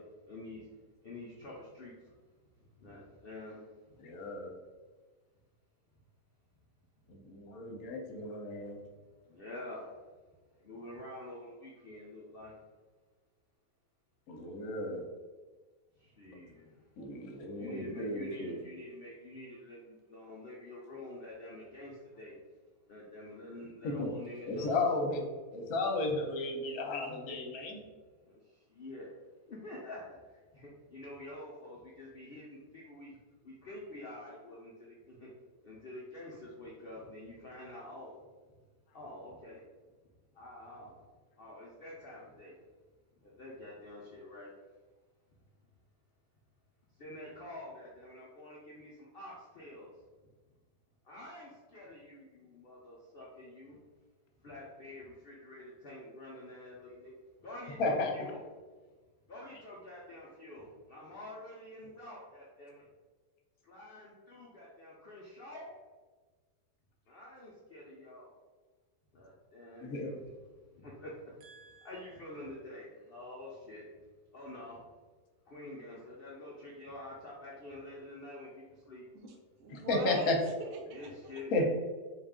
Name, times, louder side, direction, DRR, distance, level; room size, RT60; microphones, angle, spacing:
voice 1, 0.0-2.2 2.6-4.0 9.2-10.1 10.5-12.6 15.9-16.9 17.5-22.4 22.9-24.7 27.0-27.2 28.2-33.2 33.4-35.3 35.6-38.2 38.9-39.7 40.3-41.1 41.4-42.6 43.1-44.6 46.9-49.9 51.0-53.9 54.4-58.4 59.3-62.9 63.6-65.7 67.1-68.3 69.1-70.2 70.7-71.4 71.8-73.9 74.3-74.8 75.4-79.1 80.9-81.6, left 1 dB, 80° left, -4 dB, 0.5 m, -48 dB
voice 2, 4.0-4.5 7.1-8.8 14.3-15.0 17.0-18.6 23.8-24.1 24.5-25.3 25.5-27.8 57.8-58.1 69.8-70.2 79.7-80.4 81.5-81.6, left 2 dB, 65° left, 1 dB, 1.1 m, -33 dB
voice 3, 71.4-72.2 79.1-81.4, right 3 dB, 65° right, 2 dB, 0.9 m, -44 dB
3.8 x 2.4 x 3.5 m, 1.3 s
omnidirectional pair, 1.8 m